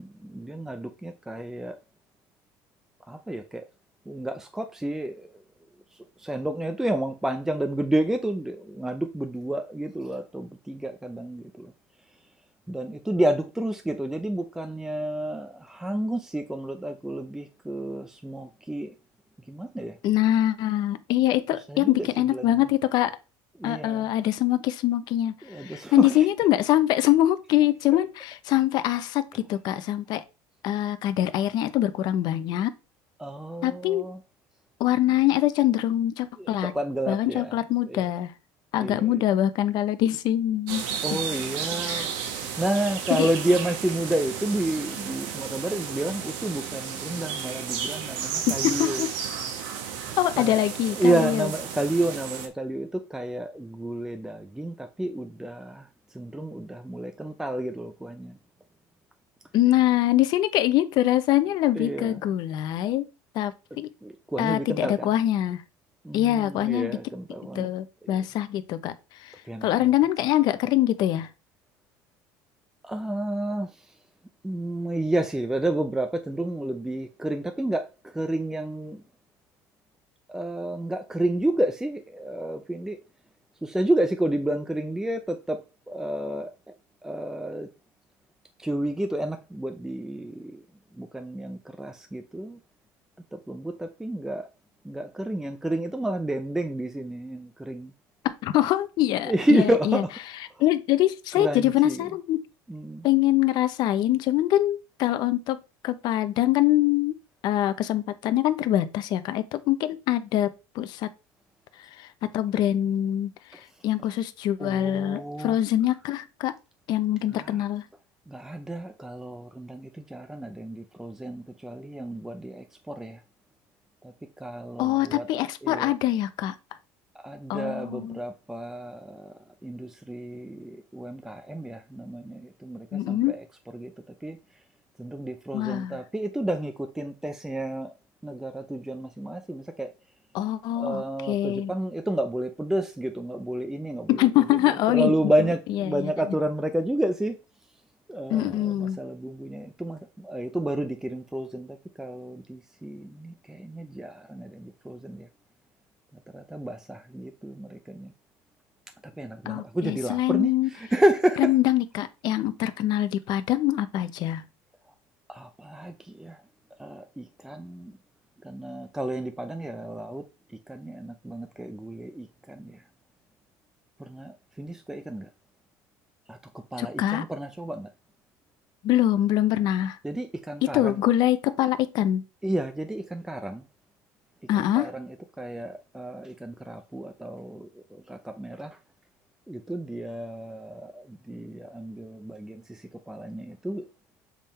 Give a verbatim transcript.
Dia ngaduknya kayak apa ya, kayak nggak skop sih, sendoknya itu yang emang panjang dan gede gitu, ngaduk berdua gitu loh atau bertiga kadang gitu loh. Dan itu diaduk terus gitu, jadi bukannya hangus sih kalau menurut aku, lebih ke smoky gimana ya. Nah iya itu Saya yang bikin enak bilang. banget itu Kak. Uh, yeah. uh, ada smoky-smokinya. Nah di sini tuh nggak sampai smoky, cuman sampai asat gitu Kak, sampai uh, kadar airnya itu berkurang banyak. Oh. Tapi warnanya itu cenderung coklat, coklat gelap, bahkan ya? coklat muda, yeah. agak yeah. muda bahkan kalau di sini. Oh iya. Nah kalau dia masih muda itu di, di Sumatera Barat bilang itu bukan rendang, malah dibilang namanya kalio. Oh ada lagi iya nama kalio, namanya kalio itu kayak gulai daging tapi udah cenderung udah mulai kental gitu loh kuahnya. Nah di sini kayak gitu rasanya lebih iya. ke gulai tapi uh, tidak ada kan? kuahnya. Hmm, iya kuahnya iya, dikit gitu, basah gitu Kak. Kalau rendang kan kayaknya agak kering gitu ya. Uh, mm, iya sih, ada beberapa cenderung lebih kering tapi nggak kering yang nggak uh, kering juga sih, uh, Vindi. Susah juga sih kalau dibilang kering, dia tetap uh, uh, chewy gitu, enak buat di, bukan yang keras gitu, tetap lembut tapi nggak nggak kering. Yang kering itu malah dendeng di sini yang kering. Oh iya iya iya. Ya, jadi saya Lanci. jadi penasaran, hmm. pengen ngerasain, cuman kan kalau untuk ke Padang kan Uh, kesempatannya kan terbatas ya Kak. Itu mungkin ada pusat atau brand yang khusus jual oh. frozennya kah Kak, yang mungkin terkenal? Nggak ada, kalau rendang itu jarang ada yang di frozen kecuali yang buat diekspor ya. Tapi kalau oh tapi ekspor ya, ada ya Kak? Ada oh. beberapa industri U M K M ya namanya itu, mereka mm-hmm. sampai ekspor gitu tapi cenderung di frozen. Wah. Tapi itu udah ngikutin tesnya negara tujuan masing-masing. Misal kayak oh, uh, okay. ke Jepang itu nggak boleh pedes gitu, nggak boleh ini, nggak boleh oh, terlalu gitu. banyak yeah, banyak yeah. aturan mereka juga sih. Uh, mm-hmm. Masalah bumbunya itu uh, itu baru dikirim frozen. Tapi kalau di sini kayaknya jarang ada yang di frozen ya. Rata-rata basah gitu merekanya. Tapi enak banget. Okay. Aku jadi lapar nih. Rendang nih Kak, yang terkenal di Padang apa aja? Apalagi ya, uh, ikan, karena kalau yang di Padang ya laut, ikannya enak banget kayak gulai ikan ya. Pernah, Vindi suka ikan nggak? Atau kepala suka. ikan pernah coba nggak? Belum, belum pernah. Jadi ikan itu karang. Itu gulai kepala ikan? Iya, jadi ikan karang. Ikan uh-huh. karang itu kayak uh, ikan kerapu atau kakap merah. Itu dia, dia ambil bagian sisi kepalanya itu,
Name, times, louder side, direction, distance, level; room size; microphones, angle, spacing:
voice 1, 0.0-1.8 3.1-3.6 4.1-5.4 5.9-11.7 12.7-18.9 19.5-20.0 21.5-22.6 23.6-24.1 25.4-26.3 33.2-34.2 36.4-38.1 38.8-39.2 41.0-42.1 42.6-49.1 50.4-50.6 50.9-58.4 61.7-62.4 64.0-65.2 66.0-67.7 68.0-68.3 69.4-69.9 72.8-73.9 74.4-79.0 80.3-83.0 83.6-86.5 87.0-87.7 88.6-90.6 91.0-92.6 93.3-94.5 94.8-97.9 99.2-100.1 100.4-100.7 101.3-102.2 102.7-103.1 114.6-115.6 117.3-117.6 118.3-123.2 124.0-126.0 127.2-129.3 129.6-133.9 134.2-134.4 135.0-137.9 138.2-139.9 140.7-147.4 148.1-155.3 156.3-158.1 159.0-161.7 165.3-166.4 166.8-167.9 168.4-170.2 170.7-172.8 174.0-175.3 176.3-176.4 176.7-177.9 180.0-181.0 182.4-183.6 184.5-188.8 189.5-193.9, right 1 dB, 5° right, 0.5 m, -30 dB
voice 2, 20.0-23.1 23.6-30.2 30.6-32.7 33.6-34.1 34.8-36.7 37.1-38.3 38.7-40.8 41.9-42.4 43.1-43.3 48.5-49.1 50.2-51.5 59.5-63.1 63.3-63.9 64.4-65.6 66.1-67.0 67.5-68.9 69.2-69.3 69.6-71.3 98.4-100.0 100.6-102.4 103.0-107.1 107.4-110.5 110.7-111.1 112.0-112.1 112.3-116.5 116.9-117.8 124.8-126.5 127.5-128.2 132.9-133.3 135.5-136.0 140.3-141.7 144.1-145.1 145.7-146.1 148.3-149.0 159.5-160.7 161.4-164.4 176.8-177.2 178.8-180.0 180.6-182.2 184.5-184.9, left 13 dB, 55° left, 0.8 m, -24 dB
sound 1, 40.7-52.5, right 7 dB, 75° right, 1.2 m, -33 dB
7.3 x 3.6 x 4.3 m
cardioid pair, 130°, 9 cm